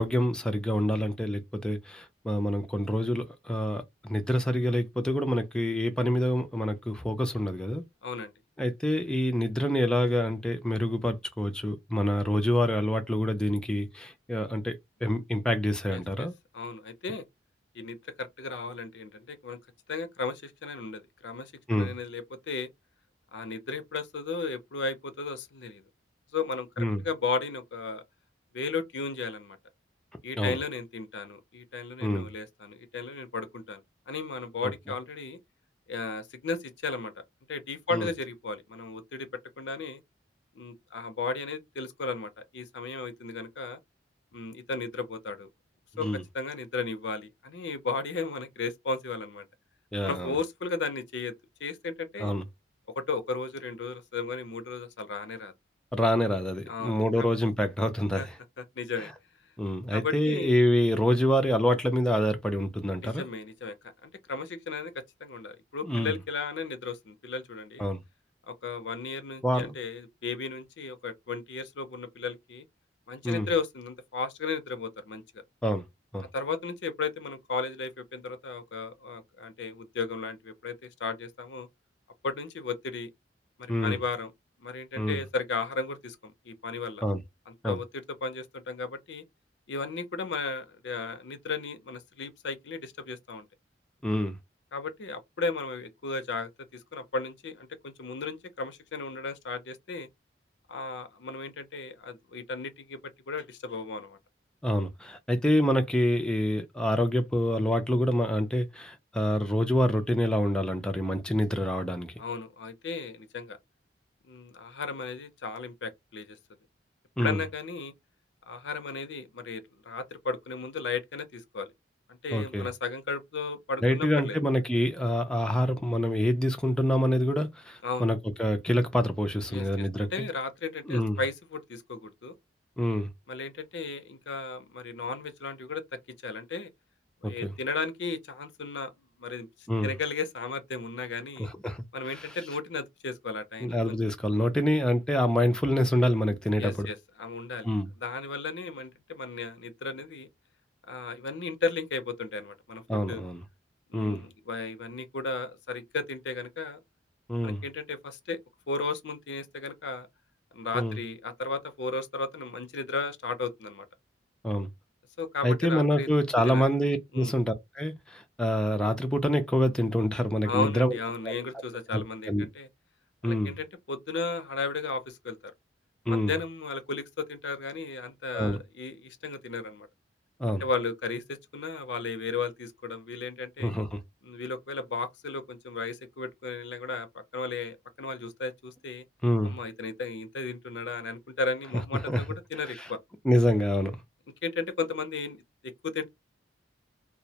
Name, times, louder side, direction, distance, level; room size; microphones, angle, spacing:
voice 1, 0.0-7.8 8.6-16.3 21.7-21.9 26.8-27.0 30.4-30.6 32.0-32.3 37.9-38.1 46.0-46.2 49.9-50.3 52.2-52.4 55.9-58.3 59.6-63.3 65.8-66.1 67.8-68.0 69.4-69.7 73.2-73.5 75.6-75.8 76.1-76.3 83.7-84.0 85.0-85.2 87.0-87.2 87.6-87.8 94.0-94.3 104.6-112.1 117.2-117.4 122.3-122.7 123.8-130.1 130.9-131.2 132.8-133.1 137.2-137.5 139.7-139.9 141.4-141.8 142.1-142.2 143.6-146.9 147.6-147.9 152.9-153.4 153.9-154.2 157.3-157.6 160.7-161.0 164.4-164.7 165.4-171.0 171.2-171.3 171.9-172.0 172.3-172.5 173.2-173.5 176.1-176.3 178.3-178.6 180.4-180.6 183.6-184.0 189.2-189.6 192.1-192.2 192.8-192.9 193.2-194.0, equal, 5° left, 0.3 m, -26 dB
voice 2, 8.0-8.3 15.9-16.3 16.5-17.2 17.7-19.6 19.9-22.7 23.3-25.8 26.3-28.0 28.5-29.6 30.2-33.8 34.1-35.4 35.9-37.1 37.5-39.3 39.6-40.0 40.6-43.8 44.3-45.5 46.0-46.1 46.3-49.4 50.0-51.3 51.6-52.3 53.0-55.5 56.7-57.3 58.2-58.3 58.6-59.1 59.9-60.6 63.0-63.7 64.0-67.8 68.5-72.6 73.1-75.4 76.3-81.7 82.2-83.1 83.6-84.3 84.6-87.0 87.5-89.2 89.7-93.5 94.7-100.1 100.7-103.0 103.3-104.2 112.2-113.6 114.3-116.4 117.2-117.9 118.5-121.7 122.2-124.4 127.8-128.1 129.5-132.3 133.3-136.7 137.2-138.9 139.2-139.5 139.8-141.5 141.9-144.0 146.6-147.7 148.0-150.3 150.9-153.2 153.9-156.8 157.4-158.4 158.7-160.1 160.5-163.9 165.2-166.1 166.4-166.6 167.1-167.3 170.4-172.7 173.2-175.5 176.1-179.9 180.6-183.7 184.2-187.1 187.3-189.0 189.4-193.0 194.4-195.4 195.6-196.1, left 4 dB, 80° left, 0.5 m, -35 dB
2.2 x 2.1 x 2.7 m
head